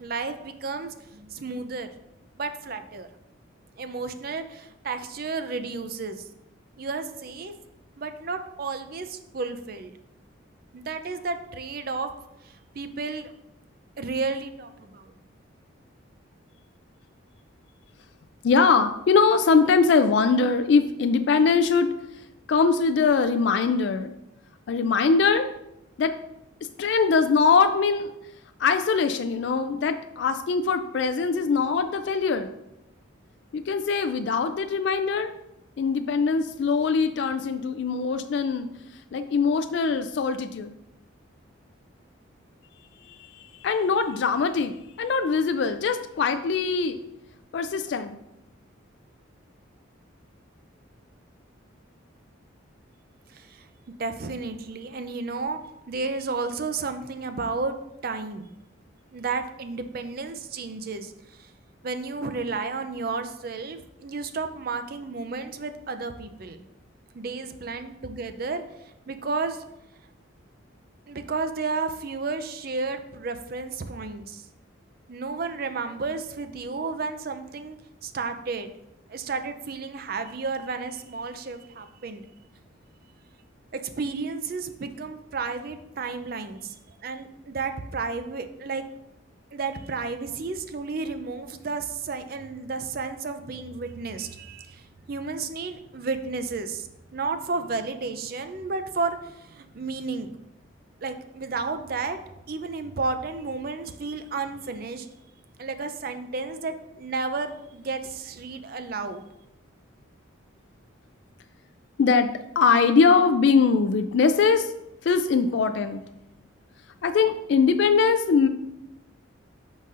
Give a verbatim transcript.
life becomes smoother but flatter. Emotional texture reduces. You are safe but not always fulfilled. That is the trade off people rarely talk about. Yeah, you know, sometimes I wonder if independence should comes with a reminder. A reminder that strength does not mean isolation, you know, that asking for presence is not the failure. You can say without that reminder, independence slowly turns into emotional like emotional solitude and not dramatic and not visible, just quietly persistent. Definitely. And you know, there is also something about time that independence changes. When you rely on yourself, you stop marking moments with other people. Days planned together because because there are fewer shared reference points. No one remembers with you when something started. It started feeling heavier when a small shift happened. Experiences become private timelines, and that private like that privacy slowly removes the si- and the sense of being witnessed. Humans need witnesses, not for validation but for meaning. Like without that, even important moments feel unfinished, like a sentence that never gets read aloud. That idea of being witnesses feels important. I think independence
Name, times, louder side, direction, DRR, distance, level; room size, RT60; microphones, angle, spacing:
voice 1, 0.0-1.9 2.4-3.1 3.8-6.3 6.8-7.5 8.0-9.9 10.7-12.1 12.4-13.3 14.0-15.1 53.3-53.7 54.0-55.6 55.9-57.8 58.0-58.5 59.1-61.5 61.8-66.6 67.1-69.6 71.1-74.5 75.1-78.7 79.1-82.2 83.7-86.8 87.0-88.8 89.5-100.3 101.0-102.2 102.5-105.1 105.6-109.2, right 4 dB, 45° right, 9 dB, 0.5 m, -32 dB
voice 2, 18.4-21.9 22.5-24.1 24.7-25.5 26.0-26.1 26.8-28.1 28.6-32.5 33.5-35.3 35.8-38.7 39.1-40.7 43.1-43.2 43.6-47.0 47.5-48.2 112.0-114.7 115.0-116.0 117.0-118.5, left 5 dB, 60° left, 8 dB, 0.3 m, -22 dB
10.5 x 4.0 x 2.5 m, 0.86 s
head